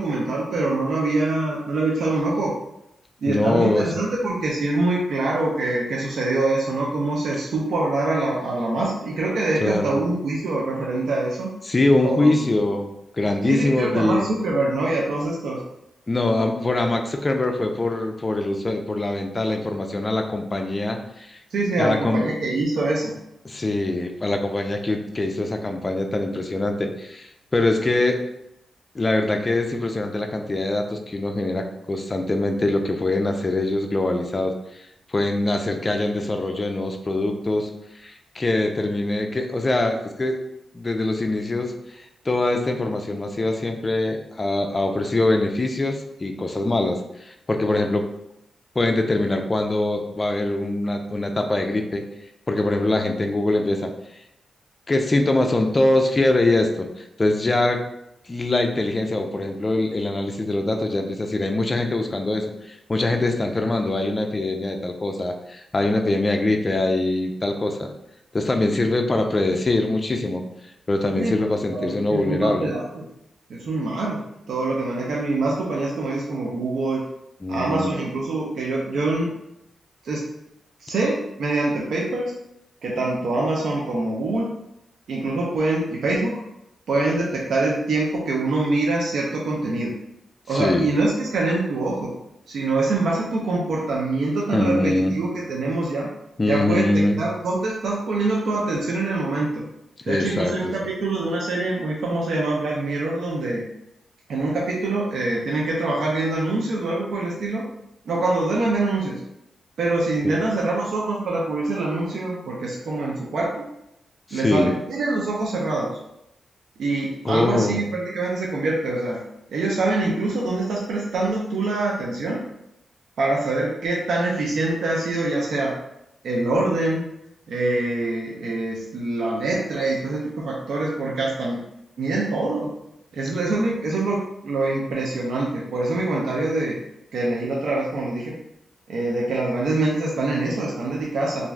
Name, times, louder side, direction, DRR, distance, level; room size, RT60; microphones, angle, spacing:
voice 1, 0.0-2.5 3.2-11.5 12.0-12.5 13.5-15.6 21.5-23.1 71.2-73.1 73.5-74.2 74.5-77.0 77.5-79.3 80.0-80.3 80.8-82.3 82.8-84.5 85.1-86.3 86.9-89.9 90.5-92.1 92.5-96.1 96.4-99.6 100.1-103.7 104.3-107.6 108.1-109.2 109.8-113.5 114.3-115.9 116.8-119.2 119.5-122.4 123.2-125.7 126.2-127.0 127.5-131.6 132.0-132.7 133.1-136.8 137.1-138.3 138.9-141.5, right 2 dB, 80° right, -3 dB, 0.4 m, -24 dB
voice 2, 3.3-3.9 9.6-10.0 11.6-14.3 16.1-21.4 21.8-22.2 23.4-28.2 28.9-34.8 35.1-37.7 38.0-40.4 40.7-41.7 42.3-48.1 48.8-52.0 52.5-53.9 54.9-56.9 57.2-57.8 58.3-67.9 68.3-70.4 70.9-72.7 77.4-77.9 90.5-90.9 94.5-95.2 96.4-97.2 100.1-100.5 110.2-110.3 114.3-114.7 117.2-117.8, left 2 dB, 30° left, 4 dB, 0.4 m, -23 dB
2.5 x 2.3 x 3.2 m, 0.83 s
cardioid pair, 80°, 0 cm